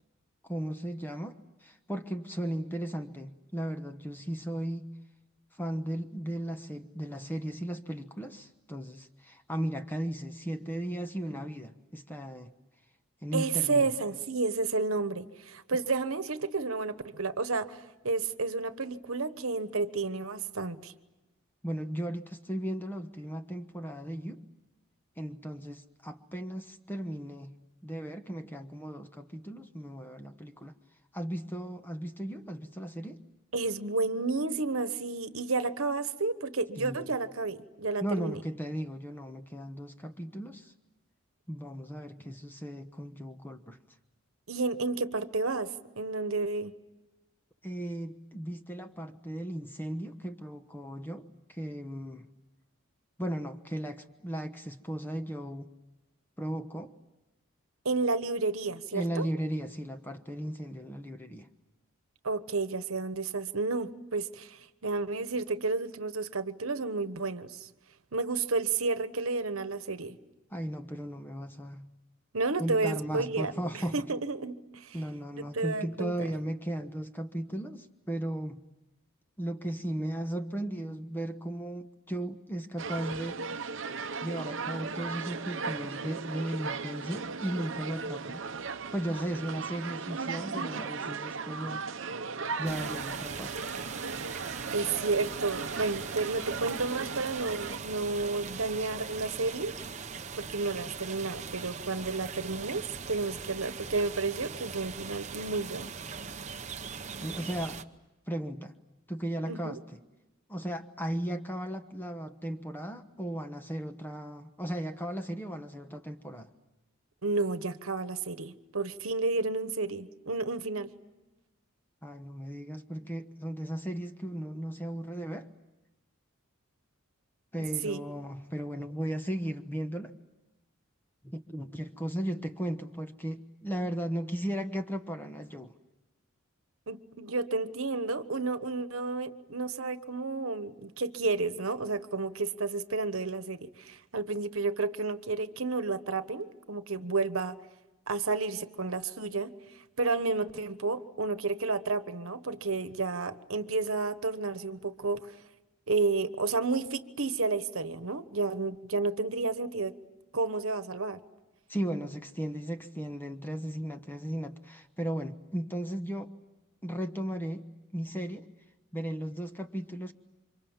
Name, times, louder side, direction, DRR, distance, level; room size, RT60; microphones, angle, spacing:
voice 1, 0.4-4.9 5.5-12.5 13.2-13.9 15.7-15.8 21.6-24.4 25.2-27.6 27.8-30.7 31.1-33.2 36.8-37.1 38.0-40.7 41.5-43.8 47.6-52.3 53.2-55.7 56.4-56.9 58.9-61.5 70.5-71.9 72.6-74.0 74.9-78.6 79.4-83.4 84.2-88.5 88.9-91.8 92.6-93.7 107.2-107.8 108.3-108.7 109.1-109.8 110.5-116.5 122.0-125.5 127.5-130.1 131.2-135.7 161.7-166.3 166.8-168.5 168.9-170.1, right 1 dB, 10° left, 7 dB, 1.1 m, -36 dB
voice 2, 13.3-20.9 33.5-38.4 44.5-46.7 57.8-59.3 62.2-67.7 68.1-70.1 72.3-73.5 73.9-75.0 75.4-76.1 94.7-99.7 100.4-105.9 109.5-109.8 117.2-120.9 127.8-128.0 136.9-147.6 148.1-149.5 150.0-155.3 155.9-159.9 160.3-161.2, right 3 dB, 75° right, 12 dB, 1.2 m, -31 dB
sound 1, 82.8-97.8, right 4 dB, 60° right, 0.9 m, -37 dB
sound 2, 92.6-107.8, right 5 dB, 30° right, 0.9 m, -41 dB
29.5 x 26.0 x 7.3 m, 1.0 s
head